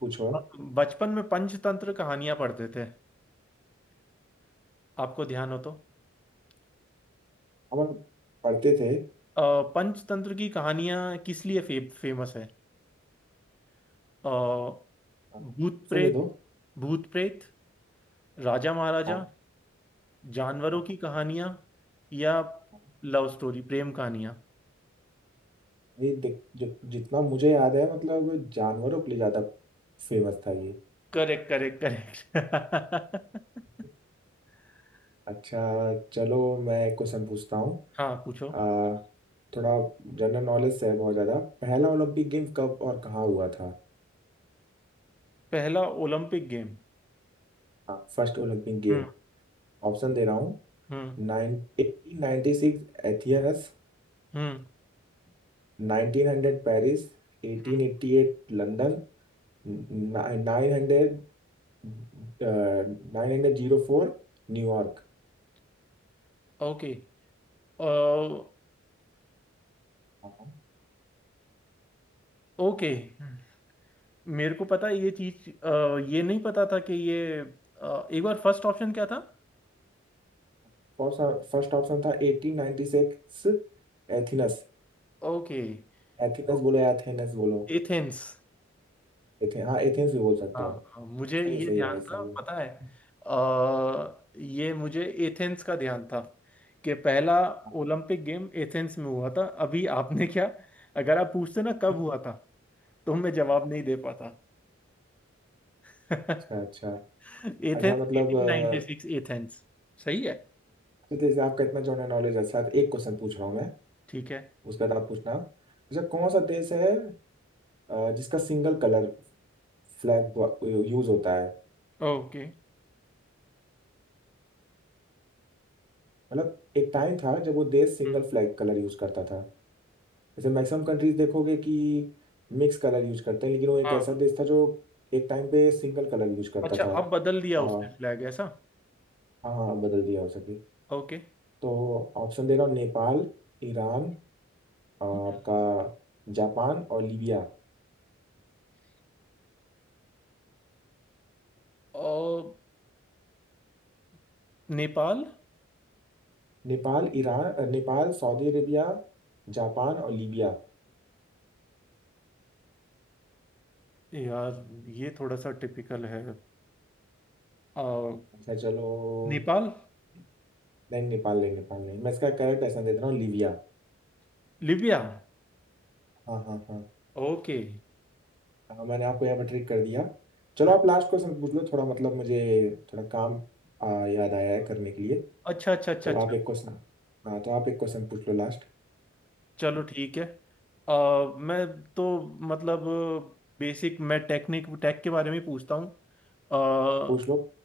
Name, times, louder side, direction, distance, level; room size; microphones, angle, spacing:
voice 1, 0.0-0.4 7.7-8.0 8.4-9.0 15.9-16.3 19.1-19.2 26.0-29.4 30.1-30.7 35.4-37.8 38.5-39.0 39.5-43.7 47.9-49.0 49.8-50.5 51.2-51.6 52.1-52.8 53.0-53.6 55.8-57.0 57.4-59.0 59.6-61.2 61.8-64.1 64.5-64.9 70.2-70.5 81.0-83.0 83.4-83.6 84.1-84.5 86.2-87.6 89.5-90.7 91.4-92.4 106.5-107.0 107.7-108.8 111.1-113.7 114.6-115.4 115.9-117.1 117.9-119.1 120.0-121.5 126.3-126.5 126.7-129.4 130.4-132.0 132.5-134.7 135.1-137.0 137.6-137.8 139.4-140.6 141.6-143.2 143.6-144.1 145.0-145.9 146.3-147.4 156.6-159.0 159.5-160.5 168.5-169.4 170.9-173.5 176.3-176.8 178.7-180.1 180.6-183.4 183.8-185.2 186.0-186.8 187.2-188.5 197.1-197.4, equal, 25° right, 1.6 m, -26 dB
voice 2, 0.5-2.9 5.0-5.8 9.4-12.5 14.2-14.8 15.4-16.1 16.8-17.4 18.4-19.3 20.2-21.6 22.1-22.6 23.0-24.4 31.1-33.9 38.0-38.5 45.5-46.8 48.9-49.1 50.9-51.2 54.3-54.6 57.6-57.7 66.6-67.0 67.8-68.5 72.6-73.4 74.3-79.3 85.2-85.8 87.7-88.3 90.5-92.8 93.2-96.3 96.8-100.6 100.9-102.4 103.1-104.3 106.1-106.5 107.2-107.9 108.4-109.5 110.1-110.4 114.1-114.5 122.0-122.5 133.8-134.0 136.6-138.5 140.9-141.2 151.9-152.5 154.7-155.4 164.1-166.4 167.8-168.2 169.2-169.8 174.6-175.2 177.2-177.8 185.5-186.2 189.6-190.3 190.9-193.3 193.6-195.9 196.5-197.2, left 1 dB, 5° left, 0.6 m, -29 dB
9.0 x 8.5 x 2.9 m
head